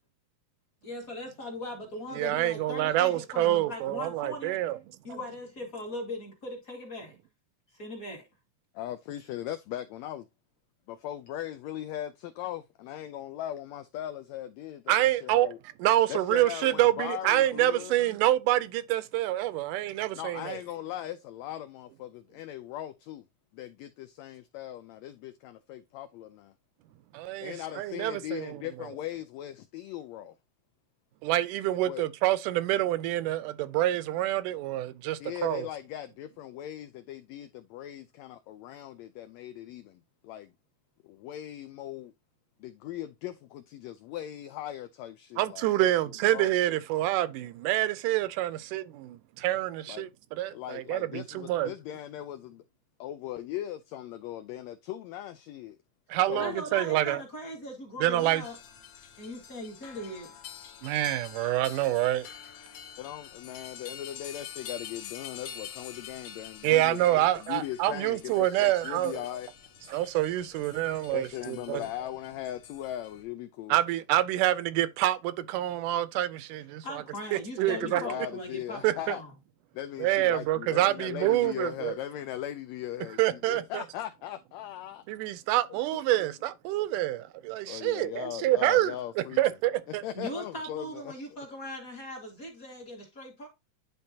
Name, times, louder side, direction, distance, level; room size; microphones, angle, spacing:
voice 1, 0.8-4.6 5.0-7.2 7.8-8.3 56.4-58.6 59.2-60.3 76.8-78.8 79.1-79.3 90.1-93.5, left 1 dB, 35° left, 1.6 m, -39 dB
voice 2, 2.1-4.8 5.1-5.2 14.9-15.5 15.8-20.6 27.1-28.6 31.2-35.7 45.4-51.7 56.1-57.2 58.0-58.4 60.8-62.3 66.6-69.2 69.9-71.8 73.7-77.0 77.3-78.0 78.8-79.2 80.0-81.9 83.2-83.8 85.1-90.0, right 14 dB, 85° right, 2.2 m, -27 dB
voice 3, 8.7-10.3 10.9-15.6 16.1-18.0 20.1-23.3 23.5-26.5 27.4-30.3 31.8-32.1 35.2-40.5 41.0-42.1 42.6-46.5 49.9-50.1 50.5-52.6 53.0-55.8 56.3-56.6 63.0-69.5 71.1-73.8 77.7-79.2 79.7-85.0 85.7-85.8 87.7-89.4 90.0-91.1, left 12 dB, 85° left, 1.5 m, -39 dB
sound 1, 58.2-73.2, left 9 dB, 70° left, 1.5 m, -47 dB
10.5 x 3.6 x 2.7 m
omnidirectional pair, 3.6 m